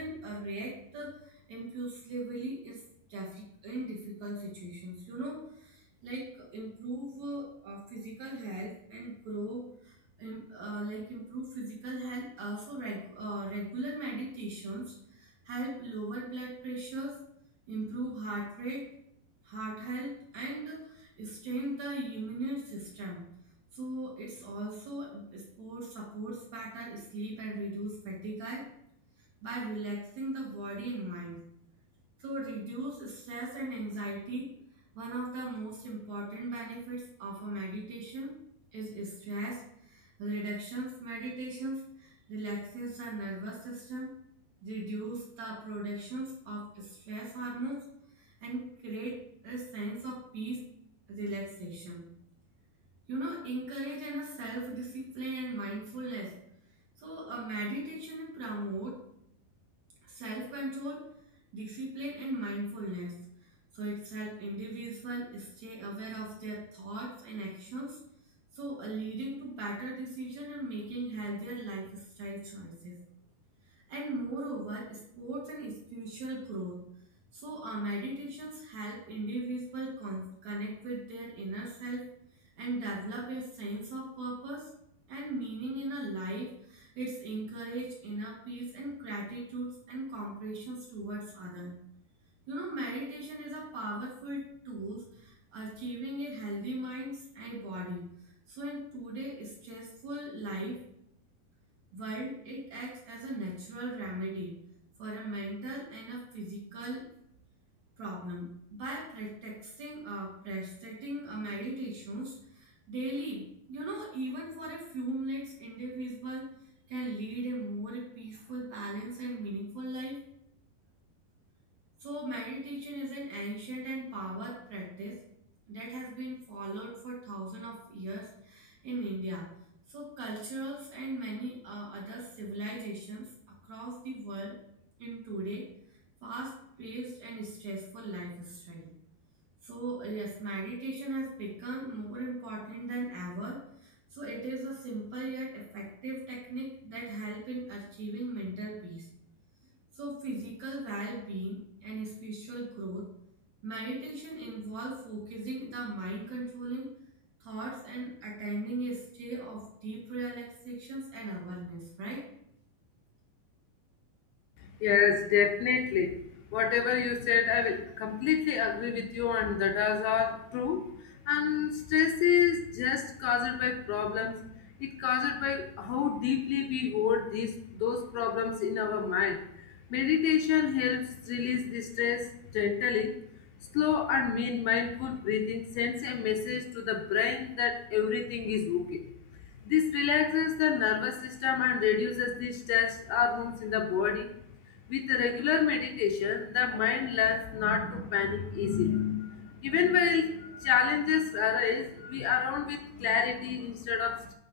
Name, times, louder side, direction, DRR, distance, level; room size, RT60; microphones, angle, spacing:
voice 1, 0.0-2.8 3.1-17.2 17.7-18.9 19.4-23.3 23.7-28.7 29.4-31.4 32.2-34.5 35.0-38.3 38.7-44.1 44.6-47.9 48.1-50.6 51.1-52.0 53.1-56.4 57.0-59.0 60.0-61.1 61.5-68.0 68.5-73.0 73.7-76.8 77.3-82.1 82.4-84.7 85.1-91.7 92.5-100.8 101.9-104.6 105.0-107.1 108.0-120.2 122.0-125.2 125.7-129.5 129.9-134.6 135.0-139.0 139.6-149.1 149.9-153.1 153.6-156.9 157.4-162.3, right 1 dB, 60° right, -4 dB, 2.2 m, -39 dB
voice 2, 164.8-166.1 166.5-174.4 174.8-179.7 179.9-183.2 183.7-189.0 189.6-194.3 194.9-204.3, left 8 dB, 80° left, 4 dB, 2.3 m, -28 dB
8.1 x 5.0 x 3.9 m, 0.74 s
omnidirectional pair, 4.4 m